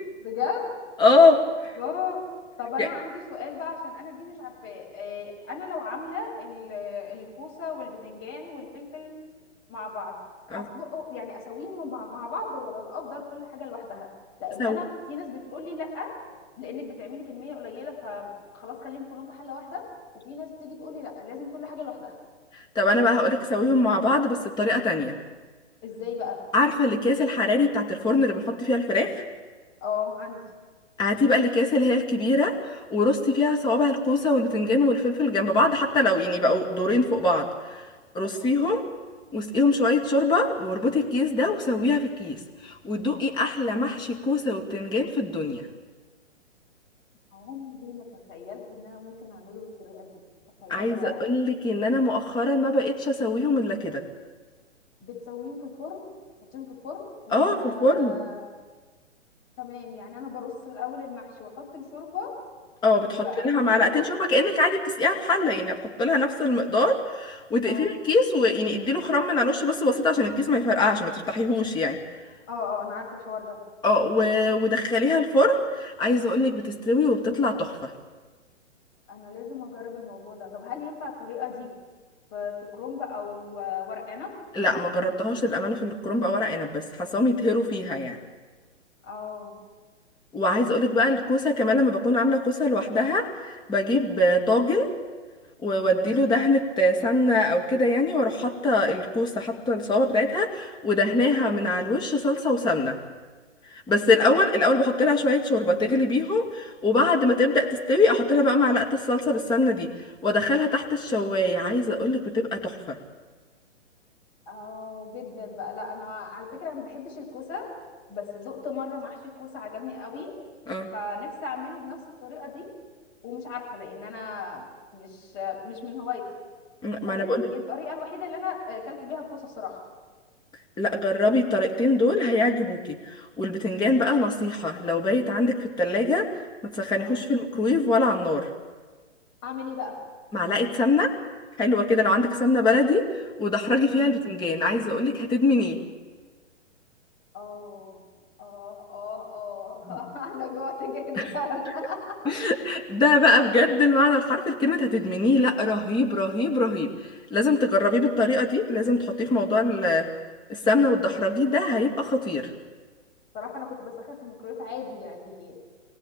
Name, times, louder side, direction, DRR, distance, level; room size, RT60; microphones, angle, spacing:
voice 1, 0.2-0.8 1.8-2.2 2.6-9.1 9.7-10.2 10.5-14.1 14.4-16.1 16.6-19.9 20.2-22.2 25.8-26.4 29.8-30.4 38.2-38.5 47.3-50.2 50.6-51.2 55.0-56.1 56.5-58.5 59.6-62.3 63.1-64.1 67.7-68.0 72.5-73.6 79.1-81.7 82.3-84.4 85.0-85.1 89.0-89.6 90.9-91.1 104.1-104.5 114.5-117.7 118.1-120.3 120.9-122.7 123.2-124.7 124.9-126.2 127.1-129.8 137.0-137.3 139.4-140.0 143.8-144.1 147.3-148.1 148.4-152.3 163.3-165.6, left 5 dB, 30° left, -3 dB, 7.6 m, -36 dB
voice 2, 1.0-1.7 2.8-2.9 10.5-10.7 14.6-14.8 22.8-25.2 26.5-29.2 31.0-37.8 38.1-38.9 39.3-45.7 50.7-54.0 57.3-58.2 62.8-72.0 73.8-77.9 84.5-88.2 90.3-94.9 95.6-103.0 103.9-109.9 110.2-113.0 120.7-120.9 126.8-127.4 130.8-136.3 136.6-138.5 140.3-141.2 141.6-145.8 149.8-150.0 151.2-151.3 152.3-156.9 157.3-160.1 160.5-162.5, left 2 dB, 10° left, 0 dB, 2.3 m, -23 dB
25.0 x 18.0 x 8.8 m, 1.4 s
figure-of-eight pair, 120°, 36 cm